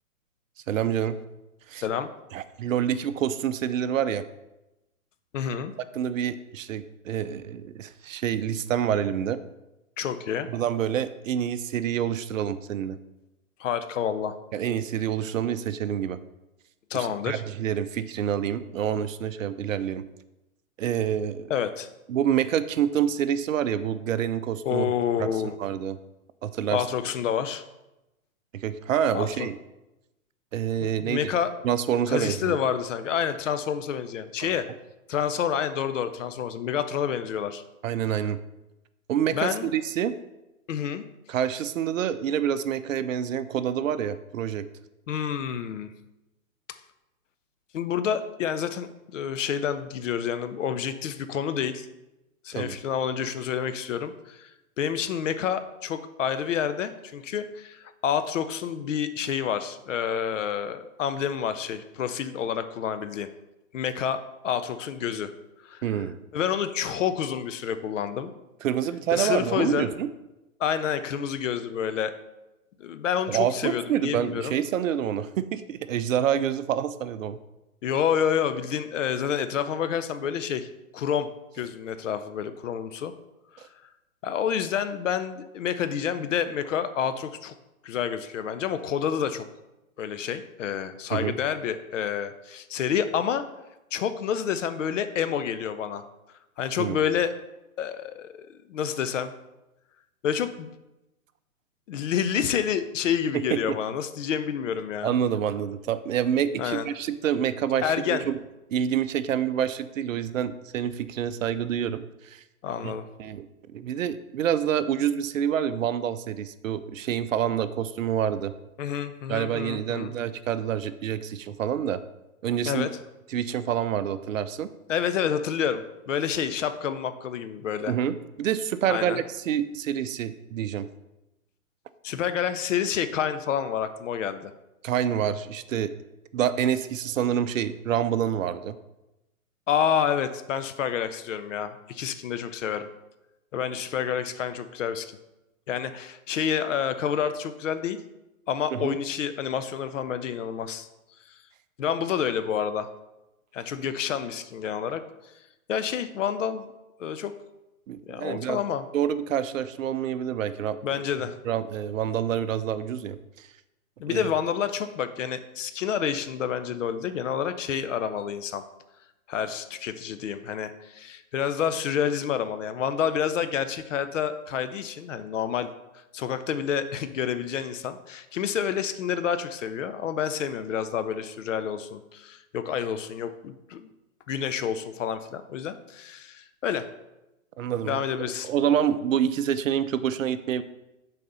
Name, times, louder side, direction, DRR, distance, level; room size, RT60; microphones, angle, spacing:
voice 1, 0.7-1.2 1.7-1.8 2.3-4.2 5.9-9.4 10.5-13.0 14.5-16.2 16.9-20.1 20.8-21.5 22.1-24.9 25.2-25.3 25.6-26.0 26.4-26.8 28.5-29.5 30.5-31.3 31.6-32.6 34.4-34.5 37.8-38.4 39.1-40.2 41.3-44.7 52.6-52.8 65.8-66.2 68.6-70.1 73.3-77.4 91.1-91.4 96.8-97.0 103.3-103.8 105.0-108.4 108.7-112.4 112.8-113.5 113.7-118.5 119.3-122.0 122.4-122.9 123.3-124.7 127.9-130.9 134.8-135.9 136.3-138.8 148.7-149.0 157.9-158.6 158.9-160.8 161.5-163.5 164.1-164.3 187.6-188.0 188.4-190.6, right 9 dB, 65° right, 13 dB, 0.6 m, -27 dB
voice 2, 5.3-5.7 10.0-10.5 13.6-14.4 16.9-17.4 21.5-21.9 24.6-25.5 26.7-27.6 29.1-29.5 30.8-31.5 32.1-34.7 35.1-37.6 39.3-39.7 40.7-41.0 45.1-45.9 47.7-51.9 52.4-54.5 54.8-63.3 63.7-65.3 65.6-66.0 66.3-68.3 69.1-69.9 70.6-72.1 72.8-74.5 77.8-80.7 80.9-81.3 81.5-83.1 83.5-83.7 84.2-87.5 87.8-89.4 90.0-93.4 93.9-96.0 96.6-97.3 97.8-99.3 100.2-100.7 101.9-105.1 106.6-106.9 107.8-108.2 112.6-113.1 118.8-120.1 122.6-122.9 124.9-128.0 128.9-129.2 132.0-134.5 139.7-142.9 143.5-145.1 145.7-148.0 148.5-150.9 151.8-152.9 153.5-155.0 155.7-156.7 157.0-157.3 158.1-158.8 160.8-161.4 164.0-168.6 169.3-183.9 184.3-186.9 187.9-188.5, left 8 dB, 60° left, 11 dB, 0.7 m, -28 dB
6.5 x 4.2 x 5.5 m, 0.96 s
hypercardioid pair, 150°, 42 cm